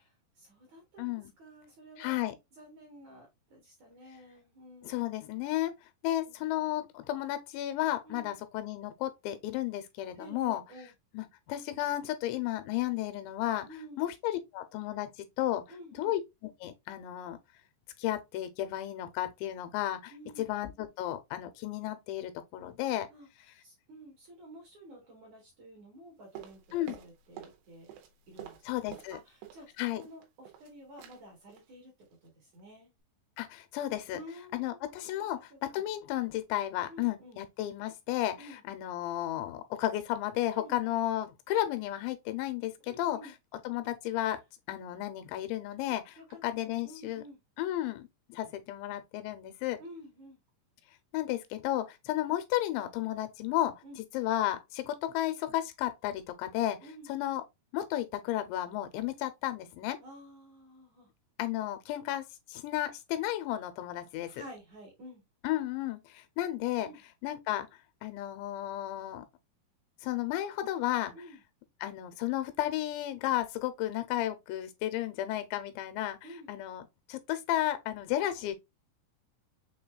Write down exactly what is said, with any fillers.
そうだったうん。んですか。それははい。残念なでしたね。うん。そうですね。で、そのお友達はまだうん。そこに残っているんですけれえええども、えええ。ま、私がちょっと今悩んでいるのは、うん。もうひとりの友達とうんうん。どういう風に、あの、付き合っていけばいいのかっていうのが、うん。一番ちょっと、あの、気になっているところであ、すうん、そのもうひとりのお友達というのもバドミントンをさうん。れていているんですか？あ、そうです。じゃあ、はい。そのおふたりはまだされているってことですね。あ、そうです。うーん、あの、私もバドそっかそっか。ミントン自体は、うん、うんうん。やっていまして、うん。あの、おかげさまで他うん。のクラブには入ってないんですけど、うん。お友達は、つあの、何人かいるので、良かっ他でた。うん練習うん。うん、させてもらってるんです。うんうん。なんですけど、そのもうひとりの友達も、うん。実は仕事が忙しかったりとかで、うん。その元いたクラブはもう辞めちゃったんですね。ああ。あの、喧嘩ししなしてない方の友達です。はいはい。うん。うんうん。なんで、うん。なんか、あの、その前ほどは、うん。あの、そのふたりがすごく仲良くしてるんじゃないかみたいな、うん。あの、ちょっとした、あの、ジェラシー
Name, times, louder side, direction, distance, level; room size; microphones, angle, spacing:
voice 1, 0.4-1.1 1.4-2.2 2.5-5.0 6.2-6.4 8.0-8.3 10.2-10.9 13.6-14.0 15.7-16.1 20.1-20.5 23.1-23.3 23.6-26.6 27.0-27.9 28.3-31.9 32.2-32.9 34.1-35.1 35.5-35.8 36.9-37.4 38.4-38.6 40.6-40.8 42.9-43.4 46.2-47.4 49.8-50.4 53.8-54.0 56.8-57.1 60.0-61.1 64.3-65.2 66.8-67.0 71.1-71.4 76.2-76.5, equal, 55° right, 2.3 m, -51 dB
voice 2, 1.0-1.3 2.0-2.3 4.8-5.7 6.0-10.6 11.1-13.7 14.0-15.1 15.4-15.6 16.0-16.2 16.6-17.4 18.0-20.1 20.5-23.1 26.7-27.0 28.7-29.2 29.8-30.0 33.4-34.2 34.5-43.2 43.6-44.4 44.7-46.2 46.4-47.2 47.6-49.8 51.1-53.8 54.1-56.8 57.1-57.4 57.7-60.0 61.4-64.4 65.4-66.9 67.2-67.7 68.0-69.2 70.0-71.1 71.8-76.2 76.5-76.8 77.1-78.5, left 13 dB, 90° left, 2.9 m, -33 dB
sound 1, 26.3-27.6 27.8-29.6 29.9-30.7 31.0-31.2 31.5-31.7 32.0-32.3 32.5-32.6, right 10 dB, 85° right, 2.9 m, -48 dB
6.6 x 2.8 x 2.3 m
omnidirectional pair, 5.0 m